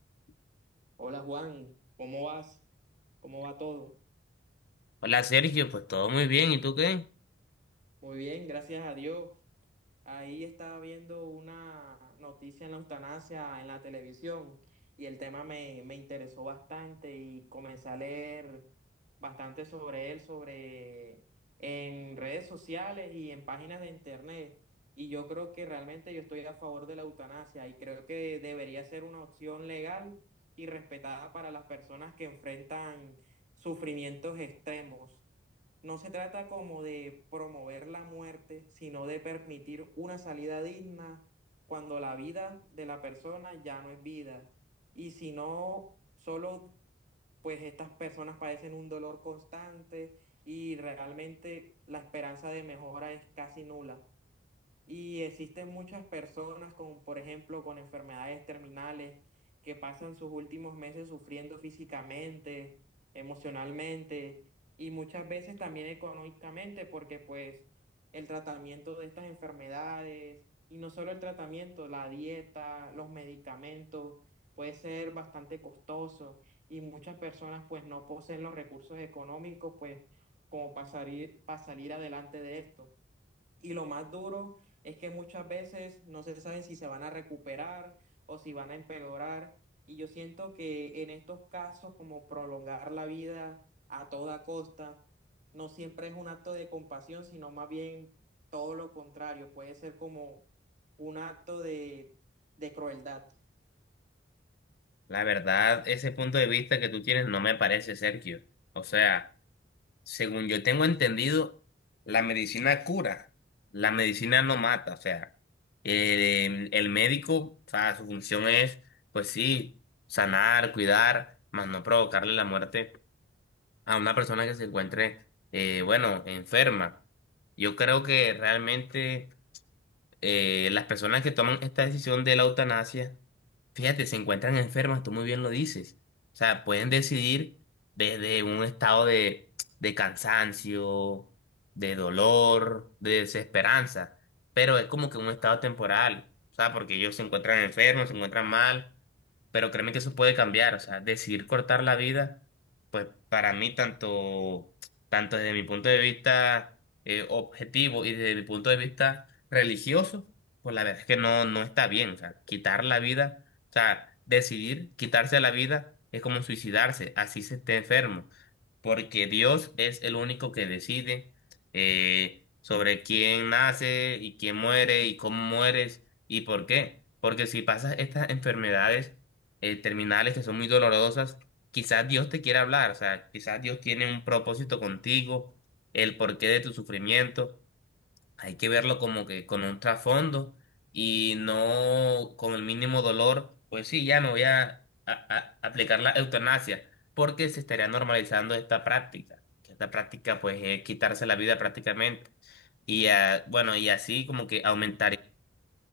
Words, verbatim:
Hola Juan, ¿cómo vas? ¿Cómo va todo? Hola Sergio, pues todo muy bien, ¿y tú qué? Muy bien, gracias a Dios. Ahí estaba viendo una noticia en la eutanasia en la televisión y el tema me, me interesó bastante y comencé a leer bastante sobre él, sobre en redes sociales y en páginas de internet. Y yo creo que realmente yo estoy a favor de la eutanasia y creo que debería ser una opción legal y respetada para las personas que enfrentan sufrimientos extremos. No se trata como de promover la muerte, sino de permitir una salida digna cuando la vida de la persona ya no es vida. Y si no, solo pues estas personas padecen un dolor constante y realmente la esperanza de mejora es casi nula. Y existen muchas personas, como por ejemplo con enfermedades terminales, que pasan sus últimos meses sufriendo físicamente, emocionalmente y muchas veces también económicamente, porque pues el tratamiento de estas enfermedades, y no solo el tratamiento, la dieta, los medicamentos, puede ser bastante costoso y muchas personas pues no poseen los recursos económicos pues como para salir, para salir adelante de esto. Y lo más duro es que muchas veces no se sabe si se van a recuperar o si van a empeorar. Y yo siento que en estos casos, como prolongar la vida a toda costa, no siempre es un acto de compasión, sino más bien todo lo contrario. Puede ser como un acto de, de crueldad. La verdad, ese punto de vista que tú tienes no me parece, Sergio. O sea, según yo tengo entendido, la medicina cura, la medicina no mata. O sea, el, el médico, o sea, su función es, pues sí, sanar, cuidar, más no provocarle la muerte a una persona que se encuentre, eh, bueno, enferma. Yo creo que realmente eh, las personas que toman esta decisión de la eutanasia, fíjate, se encuentran enfermas, tú muy bien lo dices. O sea, pueden decidir desde un estado de, de cansancio, de dolor, de desesperanza, pero es como que un estado temporal, o sea, porque ellos se encuentran enfermos, se encuentran mal, pero créeme que eso puede cambiar, o sea, decidir cortar la vida, pues para mí tanto, tanto desde mi punto de vista eh, objetivo y desde mi punto de vista religioso, pues la verdad es que no, no está bien, o sea, quitar la vida, o sea, decidir quitarse la vida es como suicidarse, así se esté enfermo, porque Dios es el único que decide eh, sobre quién nace y quién muere y cómo mueres y por qué. Porque si pasas estas enfermedades eh, terminales que son muy dolorosas, quizás Dios te quiera hablar, o sea, quizás Dios tiene un propósito contigo, el porqué de tu sufrimiento. Hay que verlo como que con un trasfondo y no con el mínimo dolor. Pues sí, ya me voy a, a- a aplicar la eutanasia porque se estaría normalizando esta práctica. Que esta práctica pues es quitarse la vida prácticamente. Y ah, bueno, y así como que aumentaría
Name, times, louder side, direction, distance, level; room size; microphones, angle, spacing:
voice 1, 1.0-1.7 2.0-2.6 3.2-4.0 8.0-9.3 10.1-14.6 15.0-18.6 19.2-21.2 21.6-24.5 25.0-30.2 30.6-33.1 33.6-35.1 35.8-41.2 41.7-44.4 44.9-45.9 46.2-46.7 47.4-50.1 50.5-54.0 54.9-59.2 59.6-62.7 63.1-64.4 64.8-67.6 68.1-70.4 70.7-74.1 74.6-76.4 76.7-80.0 80.5-82.9 83.6-84.5 84.8-87.9 88.3-89.5 89.9-93.6 93.9-95.0 95.5-98.1 98.5-100.4 101.0-102.1 102.6-103.2, right 2 dB, 45° right, 2.9 m, -42 dB
voice 2, 5.0-7.1 105.1-108.4 108.8-109.3 110.1-111.5 112.1-113.2 113.7-115.3 115.8-118.7 119.1-119.7 120.1-121.3 121.5-122.9 123.9-125.2 125.5-126.9 127.6-129.2 130.2-133.1 133.8-135.9 136.4-137.5 138.0-139.4 139.8-141.2 141.8-144.1 144.6-146.2 146.6-148.9 149.5-152.3 152.9-154.6 155.1-156.7 157.1-159.2 159.5-160.2 160.6-163.3 163.7-165.9 166.1-168.2 168.8-171.2 171.7-172.3 172.6-176.0 176.3-176.9 177.2-179.1 179.6-181.4 181.7-185.5 185.9-187.5 188.4-190.5 190.9-194.7 195.1-196.8 197.2-199.2 199.8-202.2 202.9-205.2, left 6 dB, 60° left, 0.7 m, -27 dB
19.5 x 10.5 x 4.2 m
head